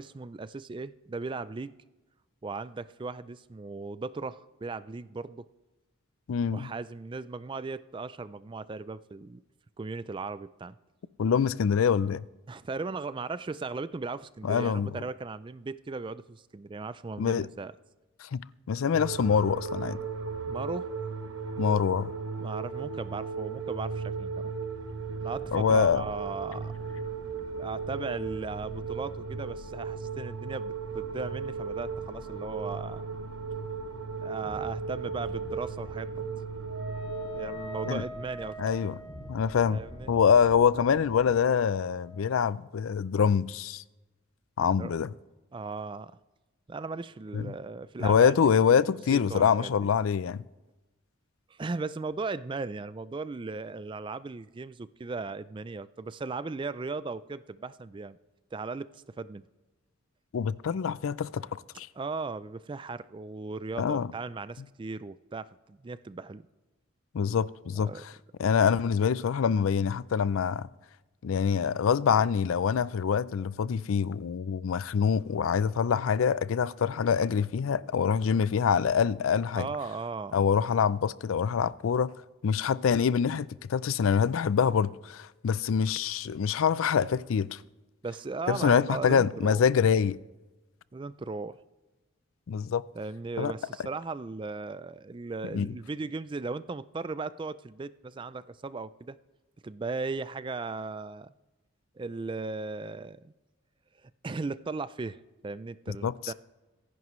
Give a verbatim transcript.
اسمه الاساسي ايه ده بيلعب ليج، وعندك في واحد اسمه دطرة بيلعب ليج برضه، امم وحازم. الناس المجموعه ديت اشهر مجموعه تقريبا في ال... في الكوميونتي العربي بتاعنا. كلهم من اسكندريه ولا ايه؟ تقريبا أغل... ما اعرفش، بس اغلبيتهم بيلعبوا في اسكندريه يعني. هم ايوه. تقريبا كانوا عاملين بيت كده بيقعدوا فيه في اسكندريه، ما اعرفش هم م- من ساعات. مسمي نفسه مارو اصلا عادي. مارو. مارو آه. ما اعرف، ممكن بعرفه، ممكن بعرف شكله كمان. انا قعدت فتره هو آه، اتابع البطولات وكده، بس حسيت ان الدنيا بت- بتضيع مني، فبدات خلاص اللي هو آه، اهتم بقى بالدراسه والحاجات دي، يعني الموضوع أيوة. ادماني اكتر. ايوه انا فاهم. فاهمني. هو هو كمان الولد ده بيلعب درامز، عمرو ده. اه لا انا ماليش في ال- في الالعاب هواياته هواياته كتير الموسيقى بصراحه، ما والحاجات شاء الله دي. عليه يعني. بس موضوع ادماني، يعني موضوع ال- الالعاب الجيمز وكده ادمانيه اكتر، بس الالعاب اللي هي الرياضه وكده بتبقى احسن بيها، انت على الاقل بتستفاد منها. وبتطلع فيها طاقتك اكتر. اه بيبقى فيها حرق ورياضه اه وبتتعامل مع ناس كتير وبتاع، فالدنيا بتبقى حلوه. بالظبط بالظبط. آه. انا انا بالنسبه لي بصراحه لما يعني حتى لما يعني غصب عني، لو انا في الوقت اللي فاضي فيه ومخنوق وعايز اطلع حاجه، اكيد هختار حاجه اجري فيها او اروح جيم فيها على الاقل، اقل حاجه. اه اه او اروح العب باسكت او اروح العب كوره. مش حتى يعني ايه من ناحيه كتابه السيناريوهات بحبها برضو، بس مش مش هعرف احرق فيها كتير. بس كتابه اه ما السيناريوهات لازم لازم محتاجه تروح، مزاج رايق. لازم تروح. بالظبط. فاهمني. فانا بس الصراحة ال ال الفيديو جيمز لو انت مضطر بقى تقعد في البيت، مثلا عندك اصابة او كده، بتبقى هي حاجة ال- اللي تطلع فيها. فاهمني انت ال- بالظبط.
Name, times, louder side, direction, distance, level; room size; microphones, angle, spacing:
voice 1, 0.0-1.8 2.4-5.4 6.5-9.4 9.8-10.8 12.5-17.7 20.5-20.9 22.4-24.5 25.2-26.7 27.6-33.1 34.2-36.1 37.4-38.6 39.7-40.1 44.8-44.9 45.5-46.1 46.7-48.3 49.1-49.7 51.5-58.2 58.5-59.4 61.9-66.5 67.7-68.0 79.6-80.4 88.0-89.6 90.9-91.6 92.9-99.2 99.6-101.3 102.0-103.3 104.2-106.3, right 3 dB, 25° right, 0.3 m, -37 dB
voice 2, 6.3-6.7 11.2-12.2 14.4-14.9 17.2-17.5 18.2-20.0 21.6-22.1 25.5-26.0 37.9-38.0 38.6-39.0 39.3-43.8 44.6-45.1 47.3-47.6 48.0-50.4 60.3-61.9 63.8-64.1 67.1-67.9 68.4-70.7 71.2-79.7 80.3-82.1 82.4-87.6 88.5-90.2 92.5-92.8 93.4-93.5 95.5-95.7 105.9-106.1, left 6 dB, 75° left, 0.4 m, -25 dB
sound 1, 18.9-37.9, right 5 dB, 80° right, 1.0 m, -36 dB
sound 2, 24.7-41.4, equal, 45° left, 5.7 m, -49 dB
Wind instrument woodwind instrument, 36.7-42.3, left 1 dB, 55° right, 2.1 m, -44 dB
25.0 x 11.0 x 3.1 m
head